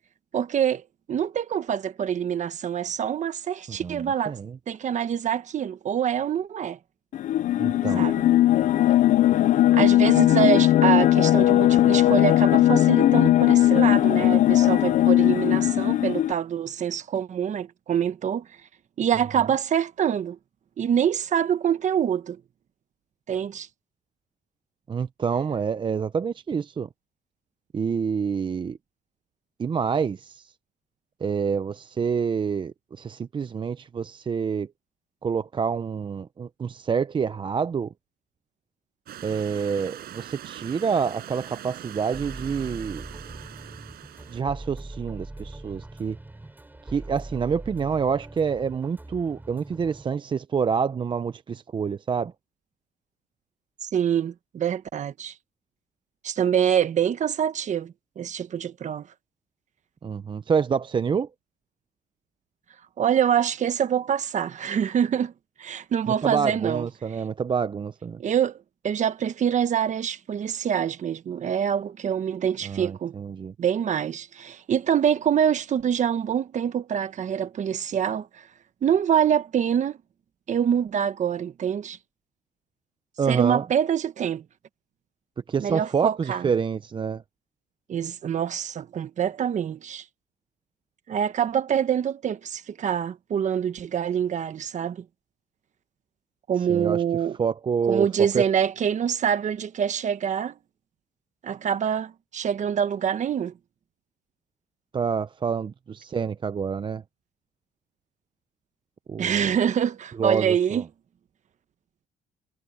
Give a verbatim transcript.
Porque não tem como fazer por eliminação, é só uma Não assertiva lá, você tem. tem que analisar aquilo, ou é ou não é, Então, sabe? Às vezes as- a questão de múltipla escolha acaba facilitando por esse lado, né? A pessoa vai por eliminação, pelo tal do senso comum, né, que tu comentou, e acaba uhum, acertando, e nem sabe o conteúdo, entende? então é, é exatamente isso. E, e mais, é você, você simplesmente você colocar um, um, um certo e errado, é, você tira aquela capacidade de, de raciocínio das pessoas que, que, assim, na minha opinião, eu acho que é, é muito, é muito interessante ser explorado numa múltipla escolha, sabe? Sim, verdade. Isso também é bem cansativo, esse tipo de prova. Uhum. Você vai estudar pro C N U? Olha, eu acho que esse eu vou passar. Não vou Muita fazer, não. bagunça, né? Muita bagunça, né? Eu, eu já prefiro as áreas policiais mesmo. É algo que eu me Ah, identifico entendi. bem mais. E também, como eu estudo já há um bom tempo para a carreira policial, não vale a pena eu mudar agora, entende? Seria uma Aham. perda de tempo. Porque são Melhor focos focar. diferentes, né? Ex- Nossa, completamente. Aí acaba perdendo o tempo se ficar pulando de galho em galho, sabe? Sim, eu acho que Como, foco, como foco é. dizem, né? Quem não sabe onde quer chegar, acaba chegando a lugar nenhum. Tá falando do Sêneca agora, né? O Olha filósofo. aí.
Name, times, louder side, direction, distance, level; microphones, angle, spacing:
voice 1, 0.3-0.8 1.1-4.4 4.7-6.8 7.9-8.2 9.7-18.5 19.0-20.4 20.8-22.4 23.3-23.7 53.8-55.3 56.2-59.1 63.0-65.3 65.6-66.9 68.2-68.6 68.8-73.1 73.6-78.5 78.8-80.0 80.5-82.0 83.3-84.4 85.6-86.5 87.9-90.0 91.1-95.0 96.5-97.4 97.9-100.5 101.4-103.5 109.2-110.8, right 8 dB, 45° right, 1.4 m, -25 dB
voice 2, 3.7-4.6 7.6-8.1 24.9-26.9 27.7-28.8 29.6-30.5 31.2-34.7 35.2-37.9 39.2-43.0 44.3-46.2 46.9-52.3 60.0-61.3 66.1-68.2 72.6-73.5 83.2-83.6 85.5-87.2 96.6-97.0 97.4-98.1 98.3-98.5 104.9-107.0 109.1-109.6 110.2-110.8, right 6 dB, 30° right, 0.6 m, -27 dB
sound 1, 7.1-16.3, left 13 dB, 50° left, 0.4 m, -19 dB
Stream / Liquid, 39.1-44.4, right 12 dB, 65° right, 7.0 m, -42 dB
Toxic Leak, 42.1-50.0, right 2 dB, 10° right, 7.3 m, -41 dB
cardioid pair, 110°, 17 cm